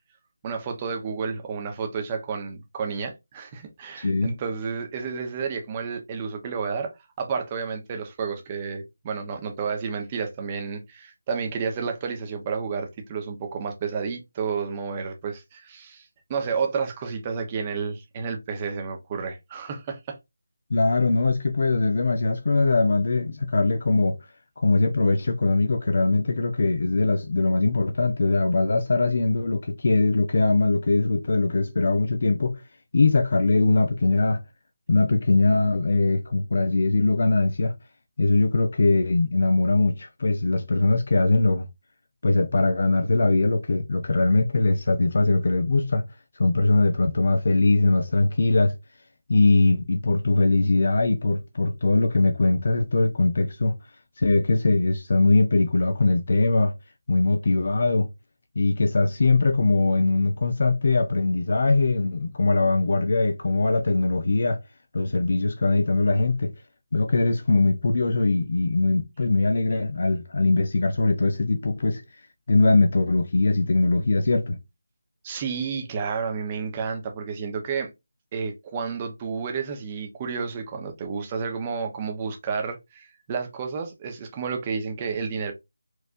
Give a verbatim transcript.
una foto de Google o una foto hecha con, con I A. Sí. Entonces, ese, ese sería como el, el uso que le voy a dar. Aparte, obviamente, de los juegos que, bueno, no, no te voy a decir mentiras, también, también quería hacer la actualización para jugar títulos un poco más pesaditos, mover, pues, no sé, otras cositas aquí en el, en el P C se me ocurre. Claro, no, es que puedes hacer demasiadas cosas, además de sacarle como, como ese provecho económico que realmente creo que es de las, de lo más importante. O sea, vas a estar haciendo lo que quieres, lo que amas, lo que disfrutas, de lo que has esperado mucho tiempo y sacarle una pequeña, una pequeña, eh, como por así decirlo, ganancia. Eso yo creo que enamora mucho. Pues las personas que hacen lo, pues para ganarse la vida, lo que, lo que realmente les satisface, lo que les gusta, son personas de pronto más felices, más tranquilas y, y por tu felicidad y por, por todo lo que me cuentas, de todo el contexto, se ve que se, estás muy empeliculado con el tema, muy motivado y que estás siempre como en un constante aprendizaje, en- como a la vanguardia de cómo va la tecnología, los servicios que va necesitando la gente. Veo que eres como muy curioso y, y muy, pues muy alegre al, al investigar sobre todo este tipo pues, de nuevas metodologías y tecnologías, ¿cierto? Sí, claro, a mí me encanta porque siento que eh, cuando tú eres así curioso y cuando te gusta hacer como, como buscar las cosas, es, es como lo que dicen que el dinero.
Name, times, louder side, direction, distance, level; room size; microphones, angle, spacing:
voice 1, 0.4-6.9 7.2-20.2 75.2-77.9 78.3-85.5, right 5 dB, 20° right, 0.9 m, -31 dB
voice 2, 4.0-4.3 20.7-24.2 24.6-32.6 32.9-34.4 34.9-37.7 38.2-41.7 42.2-46.0 46.4-48.8 49.3-53.7 54.2-56.7 57.1-58.1 58.6-64.6 64.9-66.5 66.9-72.0 72.5-74.6, left 2 dB, 55° left, 0.7 m, -21 dB
4.6 x 3.4 x 2.5 m
figure-of-eight pair, 160°, 0 cm